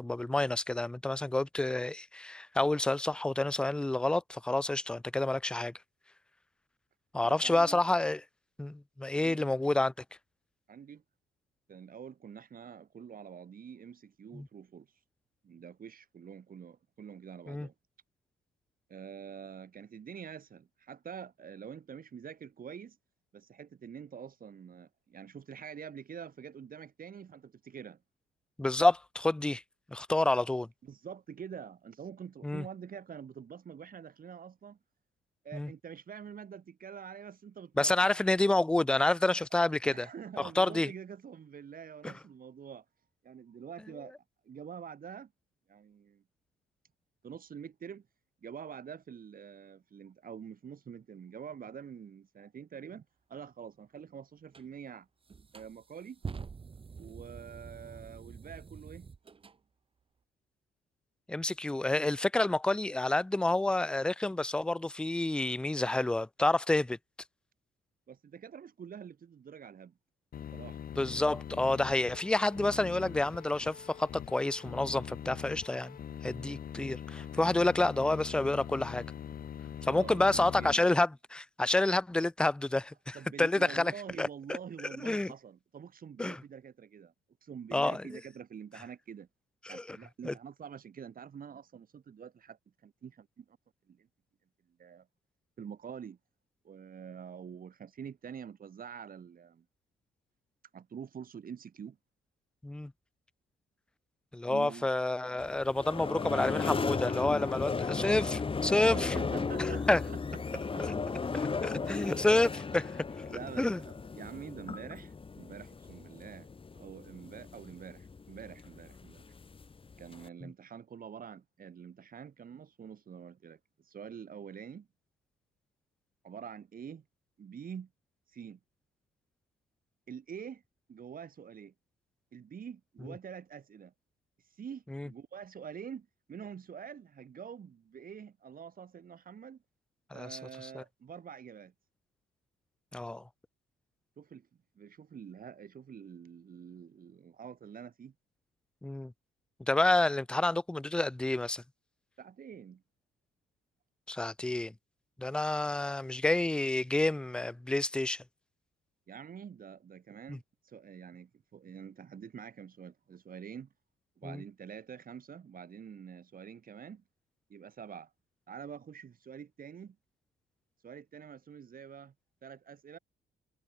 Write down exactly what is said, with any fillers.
هتبقى بالماينس كده لما انت مثلا جاوبت آه، اول سؤال صح وتاني سؤال غلط، فخلاص قشطه انت كده مالكش حاجه. ما اعرفش بقى يعني صراحه آه، م- ايه اللي موجود عندك. عندي كان الأول كنا احنا كله على بعضيه ام سي كيو ترو فولس، ده وش كلهم كله كلهم كده على مم. بعضهم. آه كانت الدنيا اسهل، حتى لو انت مش مذاكر كويس، بس حته ان انت اصلا آه، يعني شفت الحاجه دي قبل كده فجت قدامك تاني فانت بتفتكرها. بالظبط، خد دي، اختار على طول. بالظبط كده، انت ممكن تبقى في مم. مواد كده كانت بتتبصمج واحنا داخلينها اصلا، آه مم. انت مش فاهم الماده بتتكلم عليه بس انت بس انا عارف بتتوقعها. ان دي موجوده، انا عارف ده، انا شفتها قبل كده، اختار بالظبط دي. كده، قسما بالله هو نفس الموضوع. يعني دلوقتي بقى جابوها بعدها، يعني في نص الميد ترم، جابوها بعدها في ال في الامت... او مش في نص الميد ترم، جابوها بعدها من سنتين تقريبا. قال لك خلاص هنخلي خمستاشر في المية مقالي و... والباقي كله ايه. ام سي كيو. الفكره المقالي على قد ما هو رخم، بس هو برضه فيه ميزه حلوه، بتعرف تهبط. بس الدكاتره مش كلها اللي بتدي الدرجه على الهبد بصراحه. بالظبط اه، ده حقيقة. في حد مثلا يقول لك ده يا عم، ده لو شاف خطك كويس ومنظم في بتاع فقشطه يعني هيديك كتير. في واحد يقول لك لا، ده هو بس بيقرا كل حاجه، فممكن بقى والله يسقطك عشان الهبد، عشان الهبد اللي انت هبده ده. طب انت بال... اللي دخلك. والله والله والله حصل. طب اقسم بالله في دكاتره كده، اقسم بالله اه. في دكاتره في الامتحانات كده. يعني لا الامتحانات صعبه عشان كده. انت عارف ان انا اصلا وصلت دلوقتي لحد خمسين خمسين اصلا في ال في ال- في المقالي، و50 التانية متوزعه على ال- على الترو فولس والام سي كيو. مم. اللي هو في رمضان مبروك ابو العالمين حموده، اللي هو لما الواد صفر صفر صفر. لا بس يا عمي ده امبارح، امبارح اقسم بالله، او امبارح او امبارح امبارح امبارح امبارح كان الامتحان كله عباره عن، الامتحان كان نص ونص زي ما قلت لك. السؤال الاولاني عباره عن A B C. ال A جواه سؤالين، ال B جواه ثلاث اسئله، ال C مم. جواه سؤالين منهم سؤال هتجاوب بايه، اللهم صل على سيدنا محمد، عليه الصلاة والسلام. آه باربع اجابات. اه. شوف ال... شوف ال... شوف ال- العبط اللي انا فيه. مم. انت بقى الامتحان عندكم مدته قد ايه مثلا؟ ساعتين. ساعتين؟ ده انا مش جاي جيم بلاي ستيشن. يا عمي ده ده كمان سؤال يعني، فوق- يعني انت حددت معايا كام سؤال؟ سؤالين مم. وبعدين ثلاثة خمسة وبعدين سؤالين كمان، يبقى سبعة. تعالى بقى اخش في السؤال التاني. السؤال التاني مقسوم ازاي بقى؟ ثلاث أسئلة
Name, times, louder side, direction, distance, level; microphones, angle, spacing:
voice 1, 0.0-5.7 7.1-8.2 8.6-9.9 14.3-14.5 17.5-17.7 28.6-29.6 29.9-30.7 32.4-32.6 35.5-35.7 37.8-40.1 40.4-40.9 42.0-42.1 61.3-67.0 71.0-76.0 76.2-79.0 79.8-83.9 84.2-84.6 85.0-85.3 86.2-86.4 87.7-88.0 89.6-90.0 90.2-90.3 102.6-102.9 104.3-109.2 109.6-110.0 111.3-113.0 113.6-113.8 120.4-120.5 134.9-135.1 140.1-140.8 142.9-143.2 148.8-149.1 149.7-151.6 154.1-154.7 155.2-158.2 160.3-160.4 164.2-164.4, left 2 dB, 5° left, 0.4 m, -29 dB
voice 2, 7.2-7.8 9.1-9.6 10.7-11.0 11.7-14.9 15.4-17.7 18.9-23.0 23.3-28.0 30.8-34.8 35.4-38.1 39.8-42.8 43.2-44.1 44.4-45.3 45.7-46.2 47.2-48.1 48.4-55.1 55.5-56.2 57.0-59.1 68.1-70.0 70.5-70.9 79.9-80.9 83.1-87.1 87.4-89.3 89.7-93.6 93.9-94.1 94.8-95.1 95.6-96.2 96.6-99.6 100.7-102.0 104.5-104.9 108.6-110.9 111.8-112.1 113.3-113.7 114.1-116.5 116.7-119.3 120.0-124.9 126.2-127.0 127.4-127.9 128.3-128.6 130.1-130.6 130.9-131.7 132.3-133.9 134.6-139.6 140.1-141.7 144.2-144.5 144.7-148.1 152.2-152.8 159.1-163.7 164.2-167.0 167.5-168.1 168.5-170.0 170.8-172.1 172.4-173.0, right 7 dB, 45° right, 1.6 m, -46 dB
sound 1, 54.5-54.7 55.3-59.6, right 5 dB, 25° right, 0.8 m, -46 dB
sound 2, 70.3-80.7, left 9 dB, 45° left, 0.7 m, -43 dB
sound 3, 105.4-120.3, left 4 dB, 25° left, 1.1 m, -36 dB
cardioid pair, 90°, 20 cm